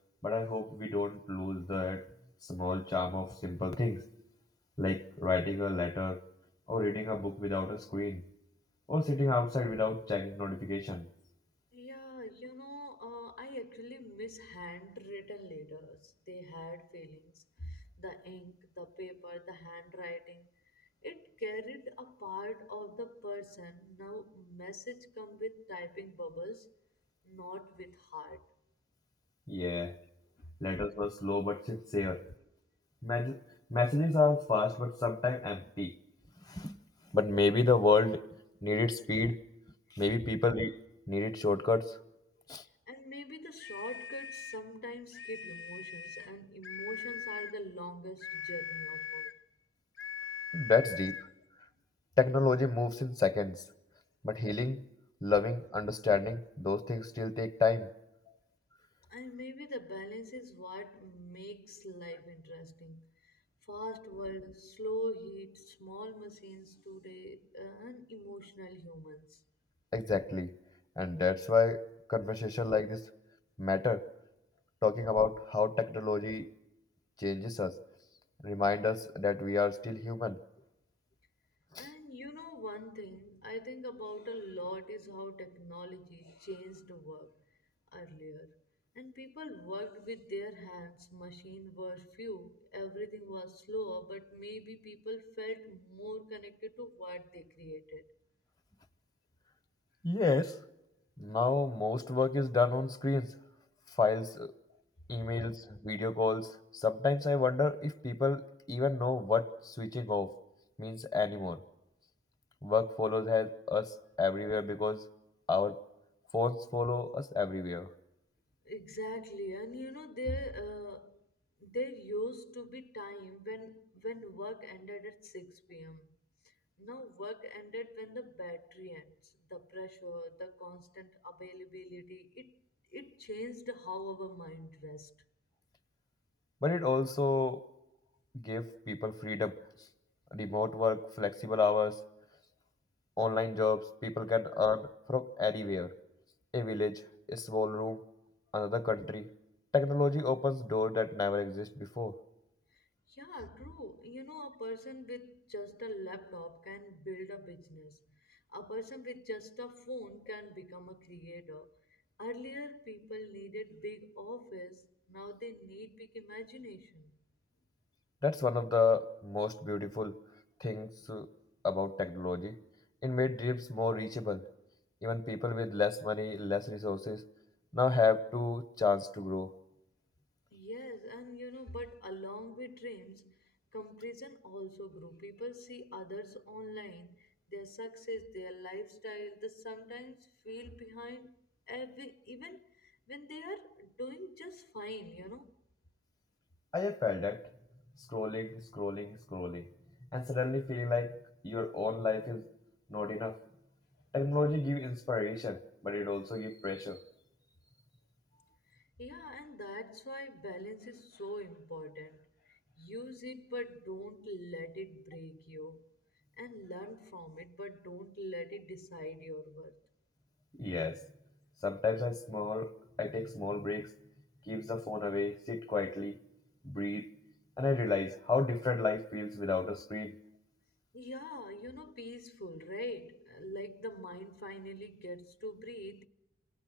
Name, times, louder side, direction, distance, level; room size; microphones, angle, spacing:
voice 1, 0.2-2.0 2.4-4.0 4.8-6.2 6.7-8.2 8.9-11.1 29.5-30.0 30.6-32.2 33.0-33.4 33.7-36.0 36.5-36.8 37.1-38.2 38.6-39.4 39.9-40.8 41.1-42.0 42.5-42.6 50.5-51.2 52.2-53.6 54.2-54.8 55.2-57.9 69.9-70.5 71.0-71.8 72.1-73.1 73.6-74.0 74.8-76.5 77.2-77.8 78.4-80.4 81.7-81.9 100.0-100.6 101.2-103.3 104.0-104.5 105.1-110.3 110.8-111.6 112.6-115.0 115.5-115.8 116.3-117.9 136.6-137.6 138.3-139.6 140.3-142.0 143.2-145.9 146.5-147.0 147.3-148.0 148.5-149.3 149.7-152.2 168.2-170.2 170.6-171.3 171.6-172.6 173.0-174.4 175.0-177.2 177.7-179.5 196.7-197.4 198.1-199.7 200.1-201.1 201.4-202.5 202.9-203.4 204.1-207.0 220.5-221.0 221.6-222.7 223.0-223.9 224.5-226.2 226.6-227.1 227.6-230.1, left 4 dB, 20° left, 0.8 m, -31 dB
voice 2, 11.7-20.5 21.0-26.7 27.2-28.4 30.4-30.5 32.0-32.1 42.9-49.3 58.3-58.4 59.1-63.1 63.7-69.4 81.8-87.3 87.9-88.5 88.9-98.1 118.6-121.2 121.6-126.2 126.8-129.1 129.5-132.5 132.9-135.2 153.1-158.0 158.3-161.7 162.2-167.2 180.5-191.3 191.7-195.5 208.7-215.9 216.4-219.8 230.9-236.1, left 1 dB, 50° left, 0.7 m, -43 dB
sound 1, 43.6-44.7 45.1-46.4 46.6-47.6 48.2-49.4 50.0-51.3, left 8 dB, 85° left, 0.9 m, -41 dB
28.0 x 19.0 x 7.6 m
head